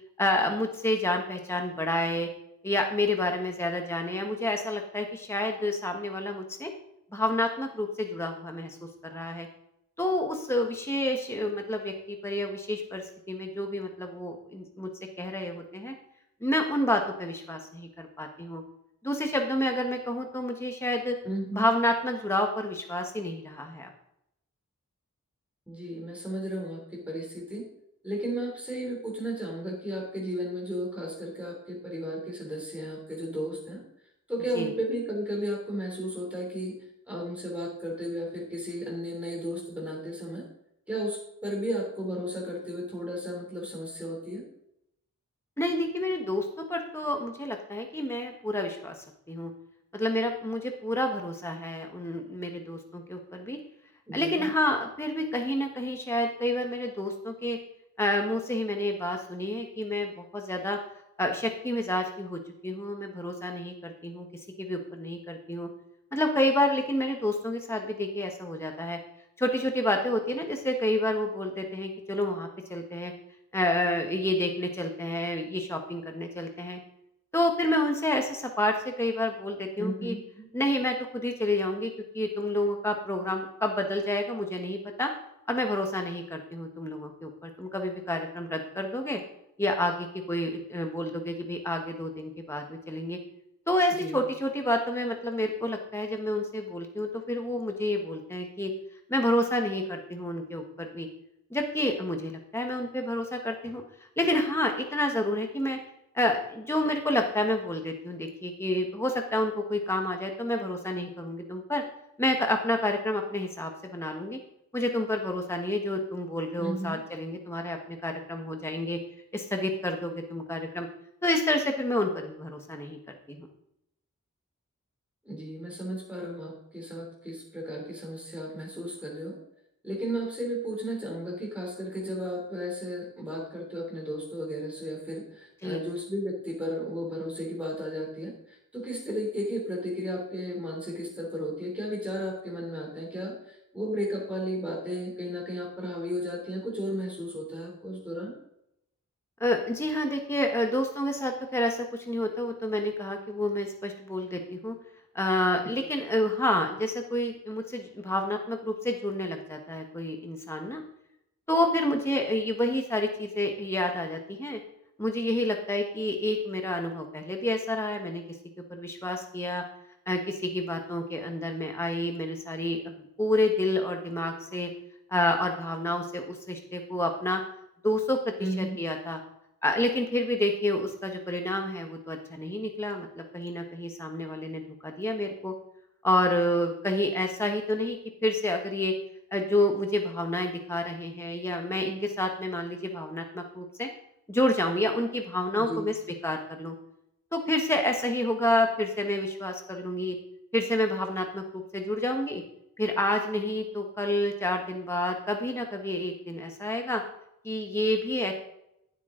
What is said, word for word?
अ, मुझसे जान-पहचान बढ़ाए या मेरे बारे में ज़्यादा जाने, या मुझे ऐसा लगता है कि शायद सामने वाला मुझसे भावनात्मक रूप से जुड़ा हुआ महसूस कर रहा है। तो उस विशेष मतलब व्यक्ति पर या विशेष परिस्थिति में जो भी मतलब वो इन मुझसे कह रहे होते हैं, मैं उन बातों पे विश्वास नहीं कर पाती हूँ। दूसरे शब्दों में अगर मैं कहूँ तो मुझे शायद हुँ, हुँ। भावनात्मक जुड़ाव पर विश्वास ही नहीं रहा है अब। जी, मैं समझ रहा हूँ आपकी परिस्थिति। लेकिन मैं आपसे ये भी पूछना चाहूँगा कि आपके जीवन में जो ख़ास करके आपके परिवार के सदस्य हैं, आपके जो दोस्त हैं, तो क्या उन जी। पे भी कभी-कभी आपको महसूस होता है कि अ, उनसे बात करते हुए या फिर किसी अन्य नए दोस्त बनाते समय, क्या उस पर भी आपको भरोसा करते हुए थोड़ा-सा मतलब समस्या होती है? नहीं देखिए, मेरे दोस्तों पर तो मुझे लगता है कि मैं पूरा विश्वास रखती हूँ। मतलब मेरा मुझे पूरा भरोसा है उन मेरे दोस्तों के ऊपर भी। जी लेकिन हाँ। हाँ, फिर भी कहीं न कहीं शायद कई बार मेरे दोस्तों के अ, मुँह से ही मैंने ये बात सुनी है कि मैं बहुत ज़्यादा अ, शक्की मिज़ाज की हो चुकी हूँ, मैं भरोसा नहीं करती हूँ, किसी के भी ऊपर नहीं करती हूँ। मतलब कई बार लेकिन मेरे दोस्तों के साथ भी देखिए ऐसा हो जाता है। छोटी-छोटी बातें होती हैं ना, जैसे कई बार वो बोल देते हैं कि चलो वहाँ पे चलते हैं, अ, ये देखने चलते हैं, ये शॉपिंग करने चलते हैं। तो फिर मैं उनसे ऐसे सपाट से कई बार बोल देती हूँ हुँ, कि हुँ। नहीं, मैं तो खुद ही चली जाऊँगी, क्योंकि तुम लोगों का प्रोग्राम कब बदल जाएगा मुझे नहीं पता, और मैं भरोसा नहीं करती हूँ तुम लोगों के ऊपर। तुम कभी भी कार्यक्रम रद्द कर दोगे या आगे की कोई अ, बोल दोगे कि भई आगे दो दिन के बाद में चलेंगे। तो ऐसी जी। छोटी-छोटी बातों में मतलब मेरे को लगता है, जब मैं उनसे बोलती हूँ तो फिर वो मुझे ये बोलते हैं कि मैं भरोसा नहीं करती हूँ उनके ऊपर भी। जबकि मुझे लगता है मैं उन पे भरोसा करती हूँ। लेकिन हाँ, इतना ज़रूर है कि मैं अ, जो मेरे को लगता है मैं बोल देती हूँ देखिए, कि हो सकता है उनको कोई काम आ जाए तो मैं भरोसा नहीं करूँगी तुम पर। मैं क अपना कार्यक्रम अपने हिसाब से बना लूँगी। मुझे तुम पर भरोसा नहीं है, जो तुम बोल रहे हुँ, हो साथ हुँ। चलेंगे, तुम्हारे अपने कार्यक्रम हो जाएँगे, स्थगित कर दोगे तुम कार्यक्रम। तो इस तरह से फिर मैं उन पर भी भरोसा नहीं करती हूँ। जी, मैं समझ पा रहा हूँ आपके साथ किस प्रकार की समस्या आप महसूस कर रहे हो। लेकिन मैं आपसे ये भी पूछना चाहूँगा कि ख़ास करके जब आप ऐसे बात करते हो अपने दोस्तों वग़ैरह से या फिर अ, जी। जिस भी व्यक्ति पर वो भरोसे की बात आ जाती है, तो किस तरीके की प्रतिक्रिया आपके मानसिक स्तर पर होती है? क्या विचार आपके मन में आते हैं? क्या वो ब्रेकअप वाली बातें कहीं न कहीं आप पर हावी हो जाती हैं? कुछ और महसूस होता है आपको उस दौरान? अ, जी हाँ, देखिए, अ, दोस्तों के साथ तो ख़ैर ऐसा कुछ नहीं होता, वो तो मैंने कहा कि वो मैं स्पष्ट बोल देती हूँ। अ, जी। लेकिन अ, हाँ, जैसे कोई मुझसे ज भावनात्मक रूप से जुड़ने लग जाता है कोई इंसान ना, तो फिर मुझे ये वही सारी चीज़ें याद आ जाती हैं। मुझे यही लगता है कि एक मेरा अनुभव पहले भी ऐसा रहा है, मैंने किसी के ऊपर विश्वास किया, अ, किसी की बातों के अंदर मैं आई, मैंने सारी अ, पूरे दिल और दिमाग से अ, और भावनाओं से उस रिश्ते को अपना दो सौ हुँ, प्रतिशत हुँ। दिया था। अ, लेकिन फिर भी देखिए उसका जो परिणाम है वो तो अच्छा नहीं निकला, मतलब कहीं न कहीं सामने वाले ने धोखा दिया मेरे को, और कहीं ऐसा ही तो नहीं कि फिर से अगर ये अ, जो मुझे भावनाएँ दिखा रहे हैं या मैं इनके साथ में मान लीजिए भावनात्मक रूप से जुड़ जाऊँ या उनकी भावनाओं को जी। मैं स्वीकार कर लूँ, तो फिर से ऐसा ही होगा, फिर से मैं विश्वास कर लूँगी, फिर से मैं भावनात्मक रूप से जुड़ जाऊँगी, फिर आज नहीं तो कल, चार दिन बाद, कभी न कभी एक दिन ऐसा आएगा कि ये भी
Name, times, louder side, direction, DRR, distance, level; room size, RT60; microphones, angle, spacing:
voice 1, 0.2-2.3 2.6-6.7 7.1-9.5 10.0-14.9 15.2-15.9 16.4-18.6 19.0-21.2 21.5-23.9 34.5-34.7 45.6-49.5 49.9-53.6 54.1-57.6 58.0-60.8 61.2-64.3 64.6-65.7 66.1-69.0 69.4-73.1 73.5-76.8 77.3-80.1 80.5-85.1 85.5-89.2 89.6-93.2 93.7-98.7 99.1-101.1 101.5-103.8 104.2-105.8 106.1-111.8 112.2-114.4 114.7-119.0 119.3-120.9 121.2-123.5 135.6-135.8 149.4-154.7 155.1-160.8 161.5-164.6 165.0-168.2 168.7-169.6 170.1-174.7 175.1-177.4 177.8-179.2 179.6-185.5 186.0-188.9 189.3-193.9 194.3-196.7 197.3-200.2 200.5-202.4 202.8-207.0 207.4-208.3, left 1 dB, 10° left, 4 dB, 1.3 m, -29 dB
voice 2, 21.2-21.7 25.7-27.7 28.0-33.8 34.3-36.8 37.1-40.5 40.9-44.5 54.1-54.5 79.8-80.5 93.9-94.2 116.6-117.0 125.2-129.4 129.8-138.3 138.7-148.4 178.4-178.7 195.6-195.9, equal, 5° right, -1 dB, 3.2 m, -34 dB
14.0 x 8.0 x 3.9 m, 0.79 s
head